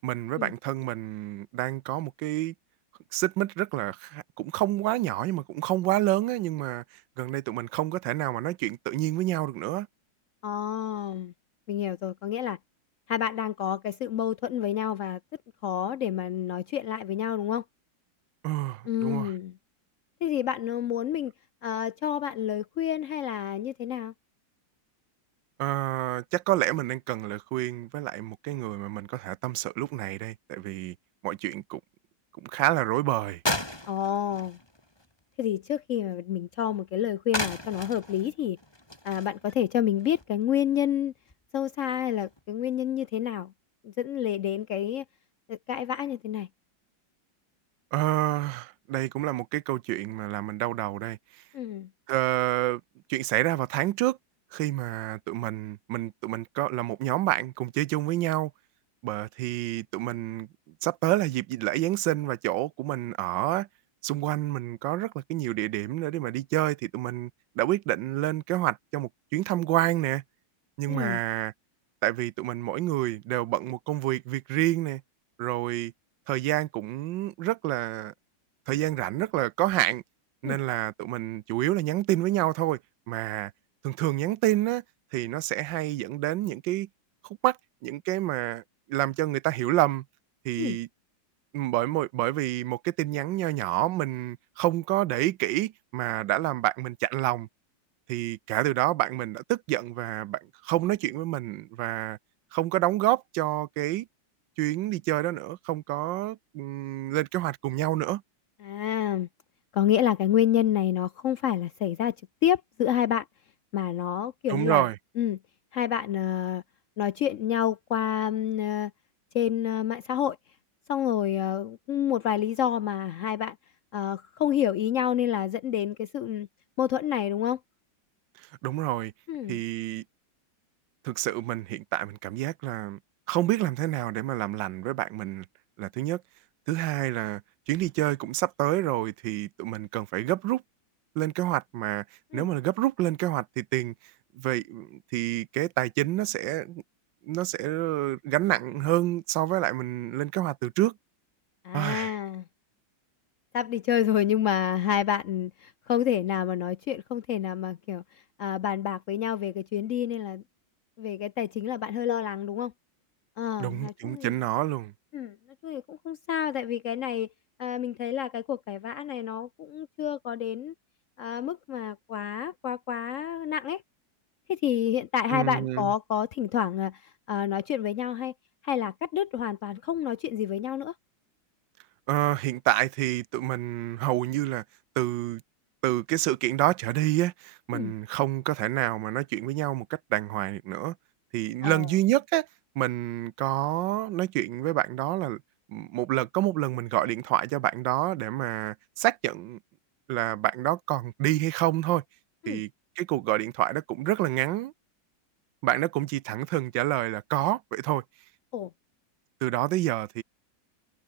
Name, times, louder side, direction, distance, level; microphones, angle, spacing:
voice 1, 0.0-2.5 3.1-6.8 7.2-9.9 18.4-19.3 25.6-30.9 31.2-31.8 32.4-33.4 47.9-51.2 52.1-52.8 53.1-54.2 54.5-58.5 59.0-60.5 60.8-63.7 64.0-67.3 67.6-70.2 70.8-71.5 72.0-75.0 75.4-75.9 76.3-78.1 78.7-80.0 80.4-82.8 83.1-83.5 83.8-84.8 85.1-86.9 87.4-87.6 87.8-88.6 88.9-90.0 90.4-90.9 91.5-97.5 98.1-102.2 102.5-104.1 104.6-108.2 114.5-114.9 128.6-129.1 129.5-130.0 131.0-133.0 133.3-135.4 135.8-136.2 136.7-137.4 137.7-140.6 141.2-142.0 142.3-143.9 144.3-146.8 147.2-150.9 151.7-152.2 163.6-164.9 175.3-175.9 182.1-184.6 185.0-185.4 185.8-191.0 191.3-192.5 192.8-195.4 195.7-199.6 200.1-202.0 202.5-202.7 203.0-204.7 205.6-208.0 209.4-210.2, right 16 dB, 75° right, 1.3 m, -28 dB
voice 2, 10.4-11.3 11.7-12.6 13.1-15.2 15.6-17.6 18.9-19.5 20.2-21.3 21.6-24.1 33.9-34.6 35.4-38.6 39.0-41.1 41.5-43.5 43.8-45.0 45.5-46.5 51.5-51.9 70.9-71.2 80.4-80.6 90.6-90.8 108.6-109.3 109.7-112.1 112.4-113.3 113.7-114.9 115.2-115.4 115.7-116.6 117.0-118.9 119.3-120.4 120.9-123.6 123.9-126.5 126.8-127.6 129.3-129.6 142.3-142.5 151.6-152.4 153.5-158.0 158.4-160.4 161.0-162.7 163.4-164.3 165.1-165.4 165.6-167.3 167.6-170.7 171.2-173.8 174.5-178.3 178.6-180.9 187.7-187.9 191.6-191.9 202.4-202.6 208.5-208.7, left 10 dB, 80° left, 0.7 m, -28 dB
sound 1, 33.4-35.1 36.7-36.8 37.3-40.3 40.7-40.9 41.3-41.4 42.2-42.4, left 1 dB, 10° left, 3.8 m, -35 dB
omnidirectional pair, 2.1 m